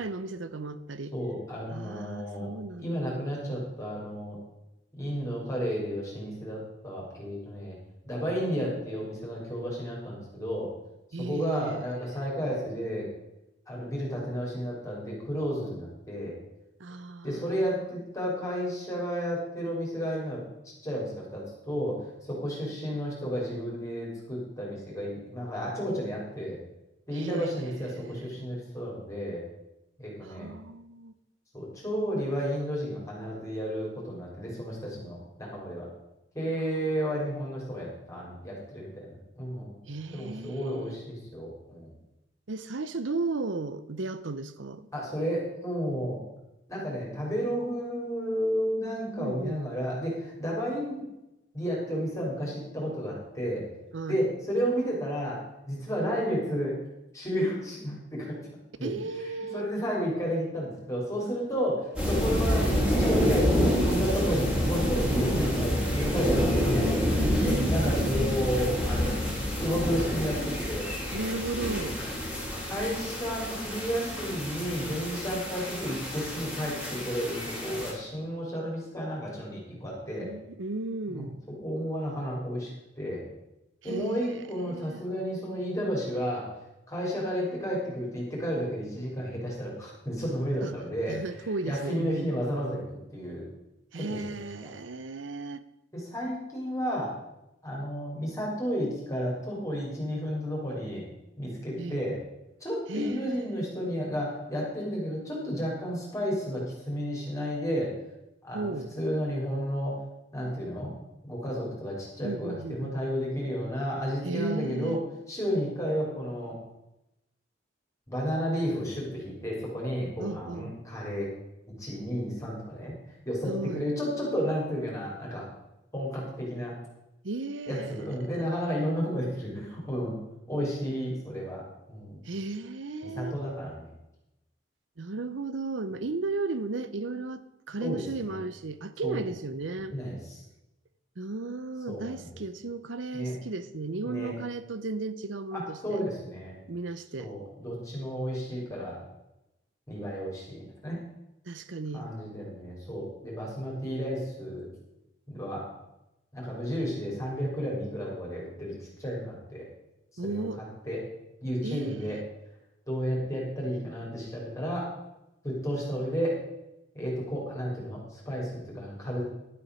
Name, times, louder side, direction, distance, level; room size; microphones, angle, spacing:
voice 1, 0.0-1.1 1.7-2.9 11.1-11.9 16.8-17.4 17.8-17.9 27.1-28.4 30.2-31.1 36.6-36.8 39.9-41.0 42.5-44.9 49.2-49.6 53.9-54.2 58.8-59.6 64.3-64.5 66.7-66.8 67.1-68.2 71.1-72.0 80.2-81.4 83.8-85.0 90.6-90.7 91.1-92.4 93.9-95.6 101.8-102.0 102.9-103.6 108.5-108.9 112.2-112.9 114.2-115.0 120.2-120.8 123.4-123.9 127.2-128.0 132.2-133.3 135.0-139.9 141.2-146.0 146.7-147.3 151.5-152.1 160.2-160.6 161.6-162.2, right 3 dB, 80° right, 0.8 m, -35 dB
voice 2, 1.1-2.5 2.8-4.4 4.9-7.8 8.1-10.7 11.3-13.1 13.7-16.3 17.2-20.4 20.8-26.6 27.1-29.4 30.0-30.5 31.5-35.9 36.3-39.7 40.1-41.9 44.9-46.2 46.7-51.0 51.5-53.6 54.1-55.4 55.7-56.8 57.1-58.4 58.8-58.9 59.5-69.2 69.6-70.9 71.7-71.9 72.6-80.3 81.1-81.3 81.6-82.7 83.0-83.2 83.8-86.4 86.9-91.2 91.6-92.8 93.1-93.5 93.9-94.2 94.6-94.7 95.9-97.1 97.6-101.0 101.4-102.2 102.6-107.9 108.4-110.0 110.3-110.9 111.2-115.0 115.3-116.6 118.1-121.3 121.8-122.9 123.2-125.5 125.9-126.8 127.7-130.2 130.5-132.2 133.0-133.9 137.8-138.4 139.0-139.3 139.9-140.4 141.9-142.3 143.1-143.3 144.0-144.3 145.5-146.6 147.2-149.0 149.9-151.0 151.9-154.7 155.3-155.7 156.3-159.6 160.2-160.5 160.9-161.0 161.4-162.2 162.9-164.9 165.4-166.4 166.9-169.2, equal, 15° left, 3.9 m, -32 dB
sound 1, 62.0-77.9, equal, 5° right, 3.9 m, -28 dB
12.0 x 7.1 x 6.4 m
head